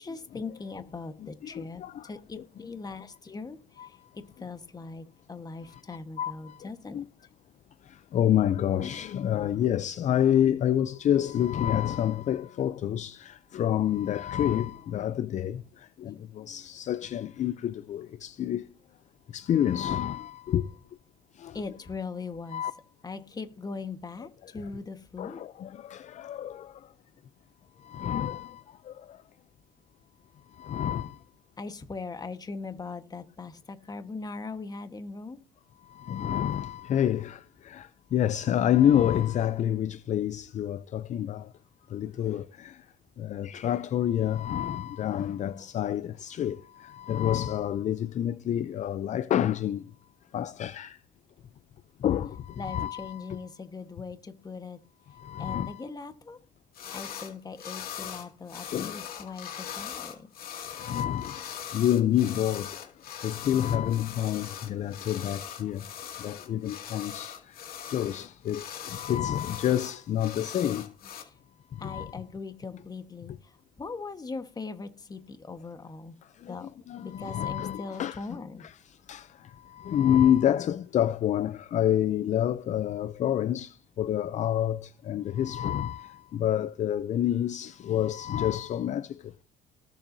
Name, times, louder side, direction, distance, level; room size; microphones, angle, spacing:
voice 1, 0.0-3.6 3.8-4.0 4.4-7.0 21.5-22.6 23.0-25.4 31.6-35.4 52.6-54.8 55.4-56.4 56.9-60.3 71.2-71.3 71.8-73.5 73.8-76.2 76.5-76.7 77.0-78.7, left 4 dB, 20° left, 1.3 m, -40 dB
voice 2, 8.1-13.2 13.5-15.6 16.1-16.2 16.5-18.6 19.3-20.6 22.5-22.7 25.2-26.5 27.9-28.5 30.7-31.1 36.1-37.4 38.1-41.4 41.9-42.4 43.3-46.5 47.1-49.8 50.3-50.9 52.0-52.3 52.6-53.1 55.3-55.7 58.7-58.9 60.8-61.4 61.7-62.7 63.2-65.8 66.2-67.3 67.9-68.6 69.0-70.8 71.8-72.1 76.9-78.2 79.1-79.2 79.9-83.7 84.0-84.8 85.1-86.0 86.3-89.0, left 10 dB, 45° left, 0.5 m, -27 dB
sound 1, 56.7-57.3 57.6-71.2, left 9 dB, 60° left, 2.3 m, -41 dB
19.5 x 7.2 x 2.7 m
cardioid pair, 110°, 17 cm